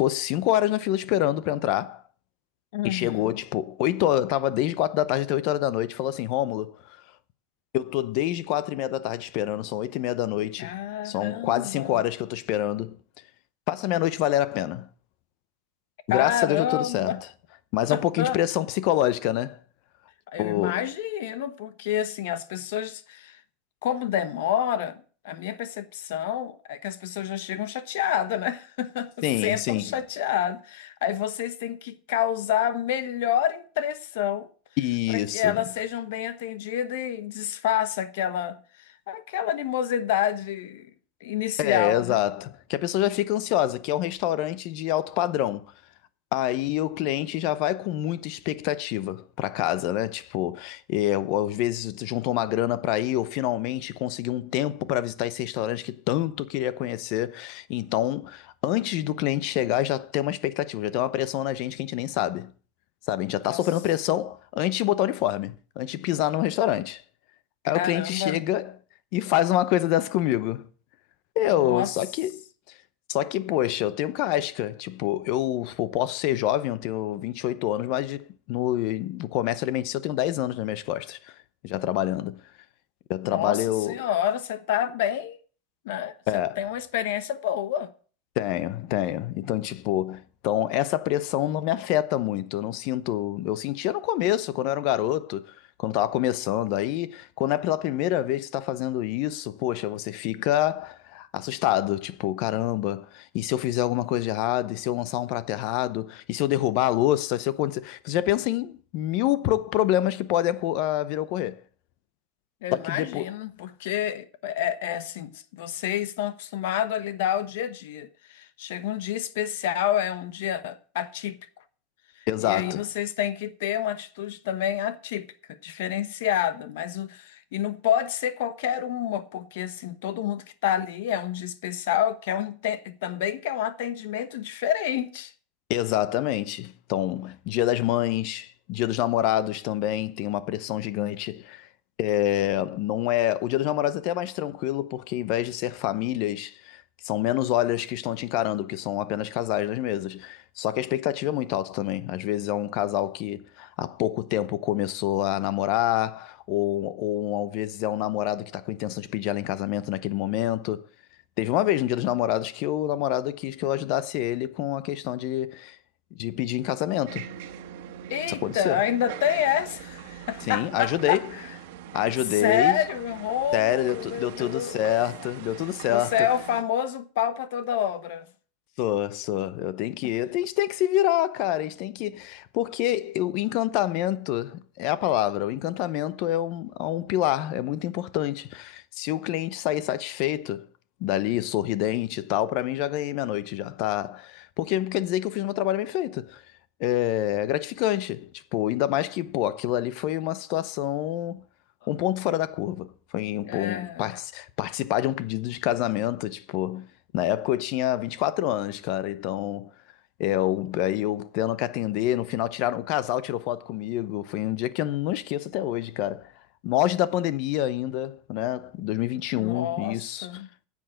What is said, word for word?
ficou cinco horas na fila esperando pra entrar. Uhum. E chegou, tipo, oito horas. Tava desde quatro da tarde até oito horas da noite. Falou assim, Rômulo, eu tô desde quatro e meia da tarde esperando. São oito e meia da noite. Caramba. São quase cinco horas que eu tô esperando. Faça minha noite valer a pena. Graças Caramba. a Deus deu tudo certo. Mas é um pouquinho de pressão psicológica, né? Eu o... imagino, porque assim, as pessoas, como demora, a minha percepção é que as pessoas já chegam chateadas, né? Sim, sim. chateadas. Aí vocês têm que causar a melhor impressão para que elas sejam bem atendidas e desfaça aquela, aquela animosidade inicial. É, exato. Que a pessoa já fica ansiosa, que é um restaurante de alto padrão. Aí o cliente já vai com muita expectativa para casa, né? Tipo, é, às vezes juntou uma grana para ir ou finalmente conseguiu um tempo para visitar esse restaurante que tanto queria conhecer. Então, antes do cliente chegar, já tem uma expectativa, já tem uma pressão na gente que a gente nem sabe. Sabe? A gente já tá Nossa. sofrendo pressão antes de botar o uniforme, antes de pisar no restaurante. Aí Caramba. o cliente chega e faz uma coisa dessa comigo. Eu, Nossa. só que... Só que, poxa, eu tenho casca. Tipo, eu, eu posso ser jovem, eu tenho vinte e oito anos, mas de- no, no comércio alimentício eu tenho dez anos nas minhas costas, já trabalhando. Já Nossa trabalho. senhora, você tá bem, né? Você É, tem uma experiência boa. tenho, tenho. Então, tipo, então essa pressão não me afeta muito. Eu não sinto. Eu sentia no começo, quando eu era um garoto, quando tava começando. Aí, quando é pela primeira vez que você tá fazendo isso, poxa, você fica assustado, tipo, caramba, e se eu fizer alguma coisa de errado, e se eu lançar um prato errado, e se eu derrubar a louça, se eu acontecer. Você já pensa em mil pro- problemas que podem aco- ah, vir a ocorrer. Eu Só que depois. imagino, porque é, é assim, vocês estão acostumados a lidar o dia a dia. Chega um dia especial, é um dia atípico. E aí Exato. vocês têm que ter uma atitude também atípica, diferenciada, mas o, e não pode ser qualquer uma, porque assim, todo mundo que está ali é um dia especial, quer um, inte- também quer um atendimento diferente. Exatamente. Então, Dia das Mães, Dia dos Namorados também tem uma pressão gigante. É, não é, o Dia dos Namorados é até mais tranquilo, porque ao invés de ser famílias, são menos olhos que estão te encarando, que são apenas casais nas mesas. Só que a expectativa é muito alta também. Às vezes é um casal que há pouco tempo começou a namorar, ou, ou às vezes é um namorado que está com a intenção de pedir ela em casamento naquele momento. Teve uma vez no Dia dos Namorados que o namorado quis que eu ajudasse ele com a questão de, de pedir em casamento. Isso Eita, aconteceu. ainda tem essa? Sim, ajudei. Ajudei. Sério, meu amor? Sério, deu, tu- Meu deu tudo Deus. certo. Deu tudo Você certo. é o famoso pau para toda obra. Sou, sou. Eu tenho que, eu tenho- a gente tem que se virar, cara. A gente tem que. Porque o encantamento é a palavra. O encantamento é um, é um pilar, é muito importante. Se o cliente sair satisfeito dali, sorridente e tal, pra mim já ganhei minha noite, já tá. Porque quer dizer que eu fiz meu trabalho bem feito. É gratificante. Tipo, ainda mais que, pô, aquilo ali foi uma situação, um ponto fora da curva. Foi um, pô, um É, partic- participar de um pedido de casamento, tipo, na época eu tinha vinte e quatro anos, cara, então, é, eu, aí eu tendo que atender, no final tiraram, o casal tirou foto comigo, foi um dia que eu não esqueço até hoje, cara. No auge da pandemia ainda, né, dois mil e vinte e um, isso. nossa.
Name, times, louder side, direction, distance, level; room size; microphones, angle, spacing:
voice 1, 0.0-2.0 2.8-7.0 7.7-10.7 11.0-13.0 13.7-14.9 16.1-17.3 17.7-19.6 20.4-20.9 29.2-29.8 34.8-35.6 41.6-45.7 46.3-62.5 63.1-67.0 67.7-68.7 69.1-70.7 71.4-72.4 73.1-81.3 81.6-82.4 83.1-83.9 86.3-86.6 88.4-95.5 95.8-111.6 112.7-113.3 122.3-122.8 135.7-141.7 142.0-160.9 161.4-165.8 166.1-167.3 168.3-168.8 170.5-171.2 171.9-172.8 173.5-176.2 178.8-190.7 191.0-196.4 196.8-201.4 201.9-206.9 207.1-209.7 210.2-216.3 216.6-220.4, left 14 dB, 45° left, 0.7 m, -26 dB
voice 2, 2.7-3.4 10.6-12.0 16.1-17.2 17.9-18.4 20.3-23.4 23.8-34.5 35.1-38.6 39.1-40.9 41.2-42.2 63.4-63.6 67.6-68.4 71.6-71.9 83.2-85.4 85.8-87.9 112.6-121.4 122.4-125.3 125.6-135.3 168.1-171.4 172.3-174.8 175.9-178.3 180.0-180.1 203.4-204.1 219.3-220.5, left 11 dB, 70° left, 1.0 m, -28 dB
sound 1, 167.1-176.6, right 10 dB, 75° right, 1.4 m, -42 dB
10.0 x 7.3 x 7.6 m
supercardioid pair, 175°, 0 cm